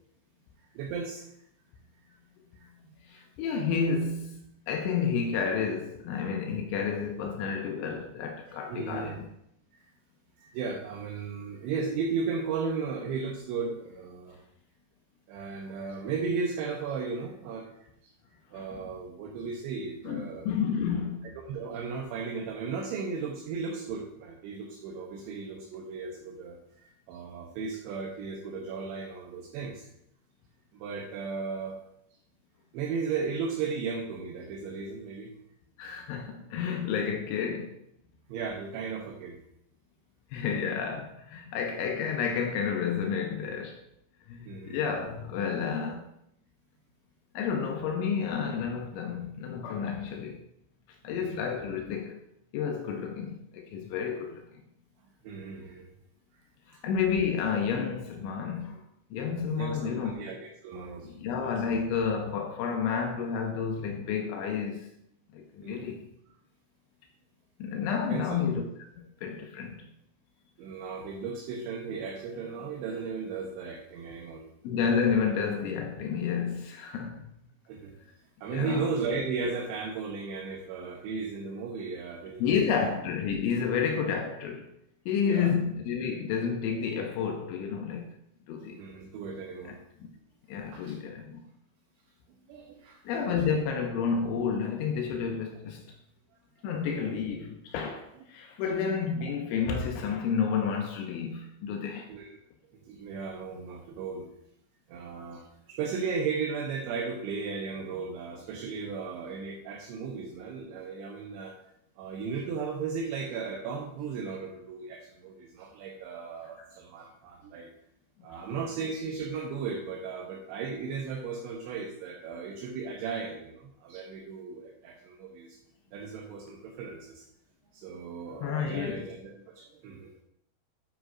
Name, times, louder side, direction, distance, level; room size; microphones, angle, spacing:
voice 1, 0.7-1.2 2.6-3.3 8.7-9.2 10.4-14.4 15.3-17.9 18.5-20.5 21.2-29.9 30.7-31.8 32.7-35.3 38.3-39.4 44.5-44.9 51.1-51.4 55.2-55.9 56.7-56.8 59.5-61.1 61.4-61.8 65.6-65.9 68.1-68.4 70.6-74.4 77.7-78.0 78.4-82.9 85.3-85.6 88.7-89.8 90.7-91.0 92.5-93.3 102.1-102.3 102.9-104.3 104.9-111.5 112.0-117.7 118.2-125.6 125.9-127.2 127.7-130.1, right 5 dB, 80° right, 2.9 m, -36 dB
voice 2, 3.1-4.4 4.7-9.2 18.5-18.9 20.0-21.3 35.8-37.8 40.3-43.8 44.3-46.1 47.3-50.4 51.0-52.3 52.5-54.5 56.7-58.8 59.1-60.2 61.0-65.0 65.3-66.0 67.6-68.7 69.2-69.8 74.6-77.2 78.5-78.8 82.4-84.7 85.1-88.1 88.5-88.8 90.5-91.4 93.1-96.0 96.6-102.1 118.3-118.4 128.4-129.1, left 6 dB, 80° left, 2.9 m, -30 dB
9.0 x 8.2 x 2.5 m
omnidirectional pair, 5.6 m